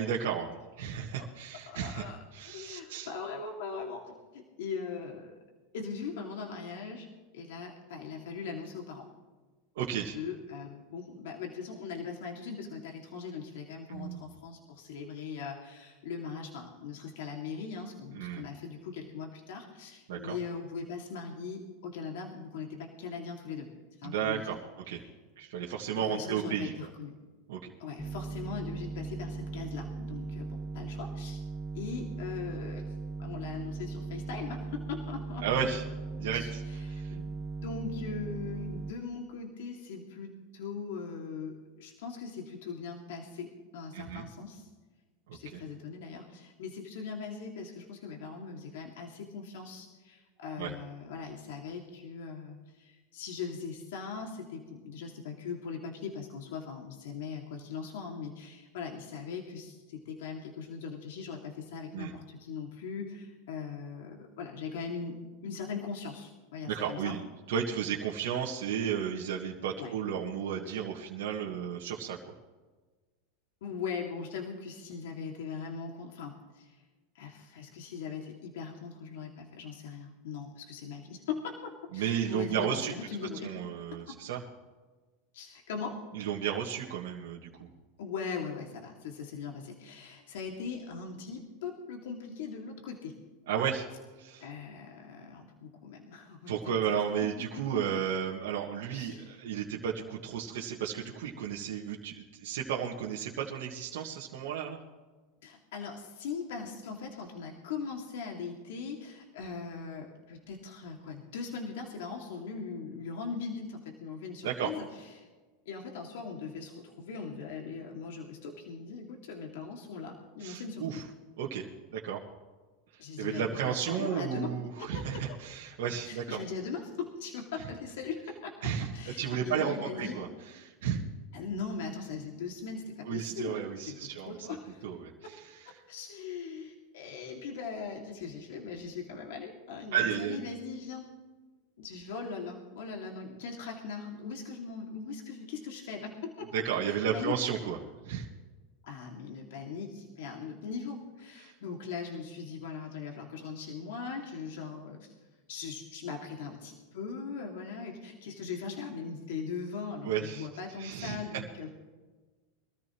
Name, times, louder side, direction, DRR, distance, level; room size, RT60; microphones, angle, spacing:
voice 1, 0.0-3.1 9.7-10.1 13.9-14.3 18.1-18.4 20.1-20.4 24.0-24.6 24.9-25.0 25.4-26.9 27.5-27.7 35.4-35.8 36.2-36.6 36.9-37.1 43.9-44.2 45.3-45.6 50.6-50.7 61.9-62.1 66.6-67.2 67.5-72.3 81.9-82.9 83.4-84.4 86.1-87.7 93.5-93.9 94.2-94.5 96.5-104.8 114.4-114.7 120.4-121.0 121.4-122.2 123.2-126.4 128.6-128.9 129.2-130.3 130.6-131.0 133.0-134.4 134.8-135.3 139.9-140.4 146.5-147.8 148.0-148.3 151.4-151.5 160.0-160.5 160.8-161.2, right 8 dB, 75° right, -2 dB, 1.7 m, -33 dB
voice 2, 1.7-2.2 2.4-5.3 5.7-7.1 7.3-9.1 10.1-23.7 24.0-24.4 24.9-25.1 26.0-27.1 27.8-31.4 31.7-32.8 33.2-35.5 36.3-37.3 37.6-44.7 45.3-67.1 69.8-69.9 73.6-76.8 77.1-83.6 84.1-84.2 85.3-86.0 88.0-93.2 94.4-98.0 98.9-99.4 105.4-115.3 115.7-121.0 123.0-125.4 126.0-130.2 131.3-134.9 135.9-141.1 141.8-146.5 146.9-147.4 148.8-155.1 155.5-161.7, left 5 dB, 75° left, 1 dB, 2.2 m, -40 dB
sound 1, 28.0-38.9, right 3 dB, 15° right, 1.3 m, -38 dB
23.5 x 14.0 x 3.1 m, 1.3 s
hypercardioid pair, 105°, 0 cm